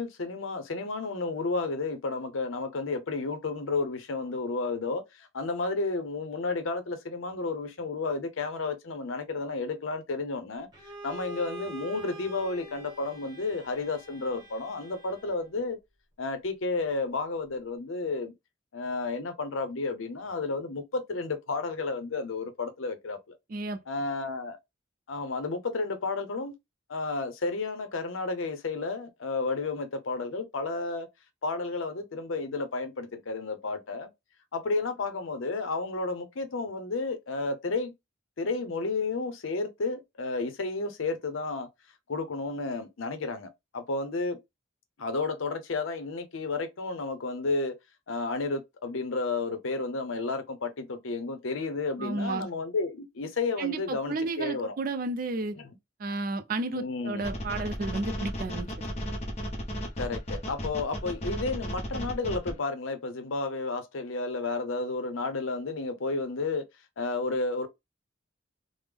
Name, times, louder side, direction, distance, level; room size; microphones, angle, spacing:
voice 1, 0.0-10.7 11.0-15.8 16.2-18.3 18.7-23.4 23.9-24.6 25.1-26.5 26.9-31.1 31.4-34.1 34.5-37.9 38.4-41.7 42.1-44.4 45.0-47.7 48.1-54.8 55.6-55.7 56.7-57.2 60.0-66.6 67.0-67.7, left 3 dB, 85° left, 0.7 m, -32 dB
Bowed string instrument, 10.7-15.5, right 2 dB, 20° right, 1.0 m, -45 dB
voice 2, 23.5-23.8 52.0-52.5 53.6-55.6 56.0-58.9, right 3 dB, 45° right, 0.4 m, -32 dB
sound 1, 57.2-62.5, equal, 30° left, 0.7 m, -34 dB
3.3 x 2.1 x 3.3 m
head